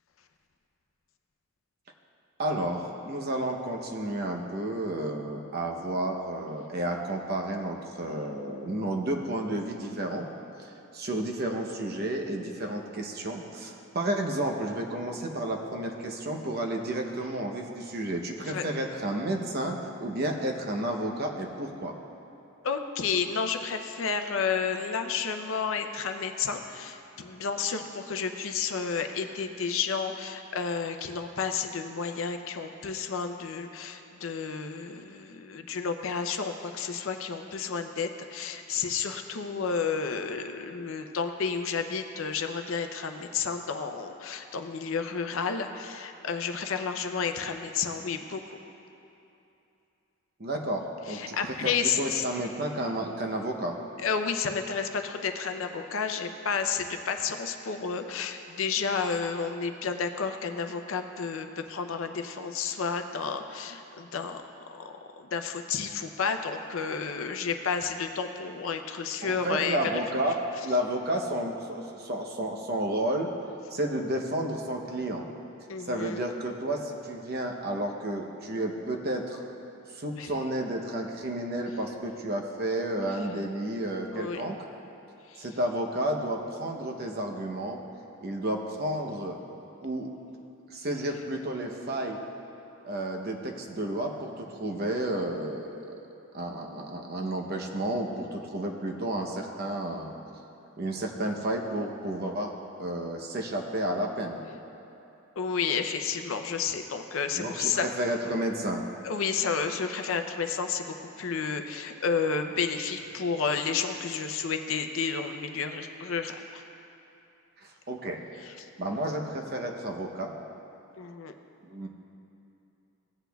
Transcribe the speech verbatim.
Alors, nous allons continuer un peu euh, à voir euh, et à comparer notre, euh, nos deux points de vue différents sur différents sujets et différentes questions. Par exemple, je vais commencer par la première question pour aller directement au vif du sujet. Tu Ouais. préfères être un médecin ou bien être un avocat et pourquoi? Ok, non, je préfère euh, largement être un médecin, bien sûr pour que je puisse euh, aider des gens euh, qui n'ont pas assez de moyens, qui ont besoin de, de, d'une opération ou quoi que ce soit, qui ont besoin d'aide. C'est surtout euh, le, dans le pays où j'habite, euh, j'aimerais bien être un médecin dans, dans le milieu rural. Euh, je préfère largement être un médecin, oui, beaucoup. D'accord. Donc, tu préfères Après, plutôt être un médecin qu'un qu'un avocat. Euh, oui, ça m'intéresse pas trop d'être un avocat. J'ai pas assez de patience pour eux. Déjà, euh, on est bien d'accord qu'un avocat peut, peut prendre la défense soit d'un d'un d'un fautif ou pas. Donc, euh, j'ai pas assez de temps pour être En sûr fait, et vérifier. l'avocat, l'avocat, son, son, son- son rôle, c'est de défendre son client. Ça veut Mhm. dire que toi, si tu viens alors que tu es peut-être soupçonné d'être un criminel parce que tu as fait euh, un délit euh, Oui. quelconque, cet avocat doit prendre tes arguments, il doit prendre ou saisir plutôt les failles euh, des textes de loi pour te trouver euh, un, un- un empêchement ou pour te trouver plutôt un certain, euh, une certaine faille pour pouvoir euh, s'échapper à la peine. Oui, effectivement, je sais. Donc, euh, c'est Donc pour tu ça. préfères être médecin. Oui, ça, euh, je préfère être médecin, c'est beaucoup plus euh, bénéfique pour euh, les gens que je souhaite aider dans le milieu ru- rural. Ok. Bah, moi, je préfère être avocat. Mhm.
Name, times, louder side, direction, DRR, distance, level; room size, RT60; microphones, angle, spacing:
voice 1, 2.4-10.3 10.6-21.9 50.4-53.8 69.2-73.3 73.7-75.2 75.8-79.4 79.9-84.6 85.4-87.8 88.2-89.4 89.8-90.1 90.7-92.2 92.8-96.0 96.3-100.1 100.8-102.5 102.8-104.4 107.4-108.8 117.6-118.2 118.8-120.3 121.6-121.9, right 1 dB, 45° right, 2 dB, 0.7 m, -31 dB
voice 2, 22.6-48.6 51.1-52.3 54.0-64.4 64.7-70.0 75.7-76.2 80.2-80.3 84.1-84.4 85.3-85.4 105.4-107.9 109.0-116.6 118.6-118.7 121.0-121.3, left 5 dB, 65° left, 6 dB, 0.5 m, -31 dB
16.5 x 8.2 x 2.3 m, 2.9 s
head